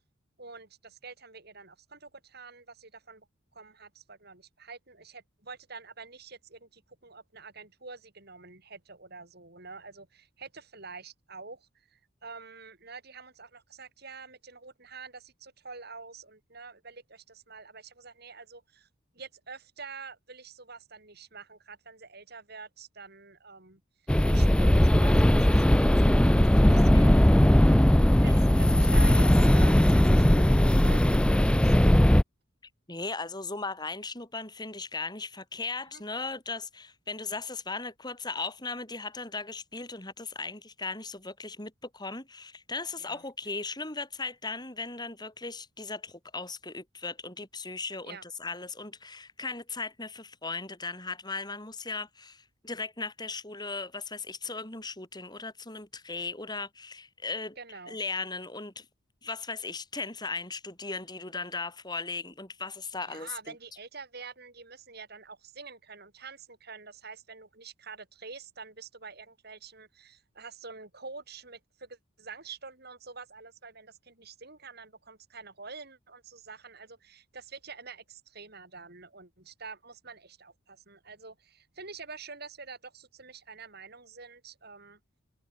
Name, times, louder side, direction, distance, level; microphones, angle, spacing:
voice 1, 0.4-3.3 3.5-18.9 19.1-27.1 28.2-31.9 35.9-36.0 43.0-43.2 48.0-48.2 57.6-58.0 63.1-85.0, right 4 dB, 55° right, 6.4 m, -47 dB
sound 1, 24.1-32.2, left 1 dB, 5° left, 0.4 m, -19 dB
voice 2, 26.9-27.3 32.9-57.6 57.9-58.9 59.2-63.5, left 3 dB, 20° left, 6.7 m, -37 dB
head